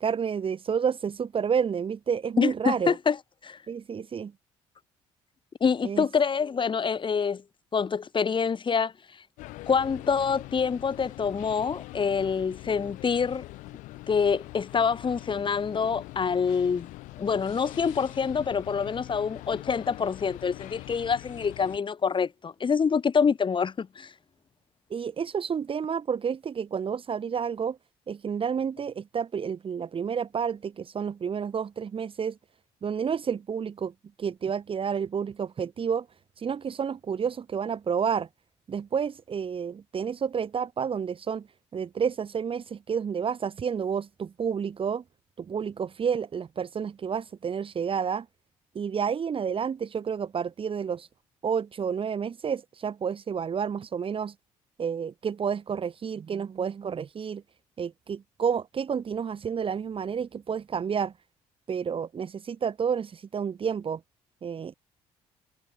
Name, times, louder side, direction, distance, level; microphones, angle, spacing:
voice 1, 0.0-3.0 3.7-4.3 5.8-6.1 24.9-27.8 28.1-32.4 32.8-33.9 34.2-36.1 36.4-38.3 38.7-41.5 41.7-45.0 45.4-48.3 48.8-51.1 51.4-54.3 54.8-57.4 57.8-61.1 61.7-64.0 64.4-64.8, right 7 dB, 45° right, 1.6 m, -30 dB
voice 2, 2.4-3.2 3.4-3.6 5.6-7.4 7.7-8.9 9.7-13.4 14.1-16.9 17.2-24.1, left 6 dB, 40° left, 1.8 m, -26 dB
sound 1, 9.4-21.8, left 19 dB, 80° left, 6.1 m, -43 dB
supercardioid pair, 65°, 13 cm